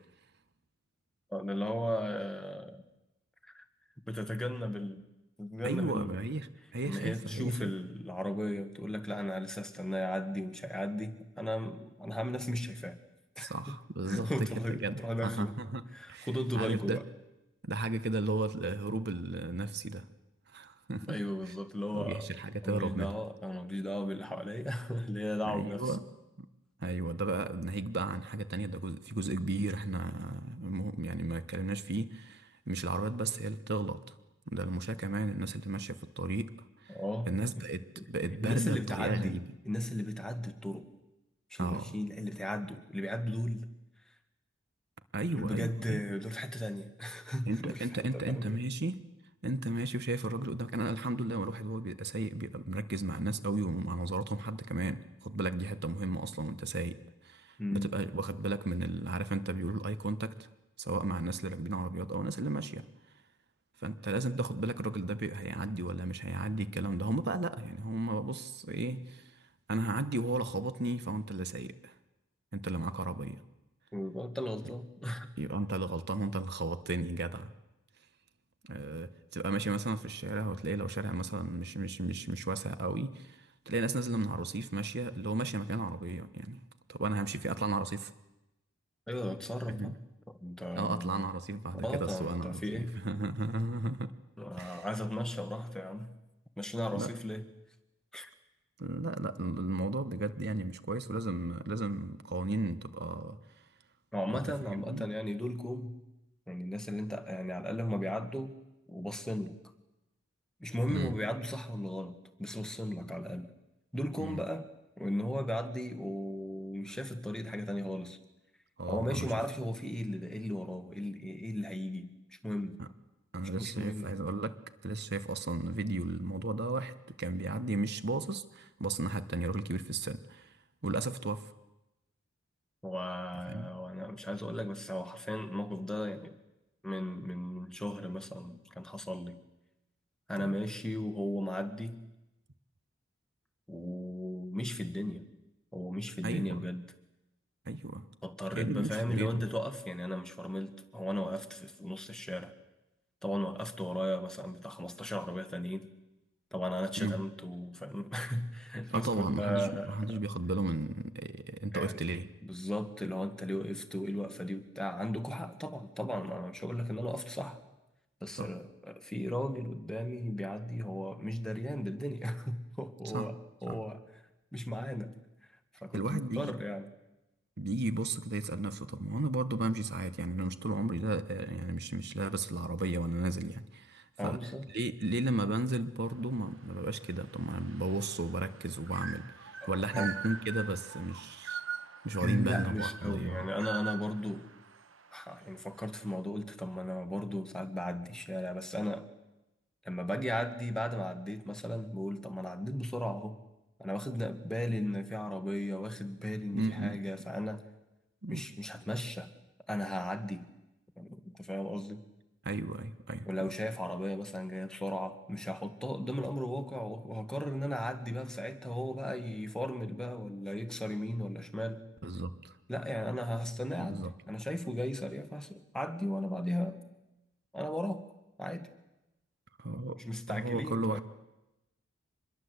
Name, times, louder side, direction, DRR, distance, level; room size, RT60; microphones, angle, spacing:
voice 1, 1.3-2.8 3.5-3.6 4.1-5.0 5.4-6.1 6.8-13.0 13.4-13.8 14.1-15.5 15.9-17.0 21.1-22.3 22.6-25.9 36.9-37.3 38.0-38.1 38.4-40.9 41.5-43.6 45.3-47.8 48.1-48.6 57.6-57.9 73.9-75.3 89.1-89.9 90.4-91.3 91.7-93.0 94.4-96.1 96.6-97.5 98.1-98.3 104.1-106.0 106.5-108.5 108.9-109.6 110.6-113.5 113.9-114.7 115.0-118.2 118.9-122.1 122.4-122.8 123.5-124.2 132.8-136.3 136.8-139.4 140.3-142.0 143.7-145.3 145.7-146.9 148.2-152.5 153.2-155.9 156.5-160.2 161.7-162.0 162.4-167.6 168.2-174.0 174.5-175.1 175.8-176.9 184.2-184.7 189.6-190.1 192.2-194.5 195.1-199.0 199.8-203.4 203.8-207.6 208.3-209.3 209.7-210.5 211.0-212.0 213.2-221.8 222.7-226.9 227.5-228.0 228.4-228.7 230.0-231.0, equal, 5° left, 7 dB, 1.8 m, -36 dB
voice 2, 5.6-7.7 13.4-15.8 16.1-16.3 16.5-17.0 17.6-20.1 20.5-21.2 21.9-23.1 25.4-26.0 26.4-26.5 26.8-34.0 34.5-36.5 36.8-37.0 37.3-39.4 41.6-41.9 45.1-46.0 47.5-49.0 49.4-57.0 57.2-60.3 60.8-62.9 63.8-69.2 69.7-71.9 72.5-73.4 75.4-77.5 78.7-86.6 86.9-88.1 89.7-89.9 90.7-94.1 94.6-94.8 96.9-97.1 98.8-103.4 104.9-105.1 110.9-111.1 114.2-114.4 118.8-119.3 122.8-122.9 123.3-124.6 124.8-130.5 130.8-131.5 133.5-133.7 140.4-140.5 146.2-146.6 147.6-148.0 148.5-149.4 157.0-157.2 158.9-162.3 168.3-168.5 173.1-173.3 173.7-173.8 175.9-176.5 177.6-184.4 184.7-191.6 192.0-193.5 206.5-207.0 208.2-208.4 212.4-213.3 222.0-222.5 223.8-224.1 229.6-230.0 230.3-231.0, right 2 dB, 55° right, 13 dB, 1.2 m, -34 dB
sound 1, 186.5-195.5, right 7 dB, 75° right, 1.1 m, -42 dB
25.5 x 21.5 x 8.2 m, 0.94 s
head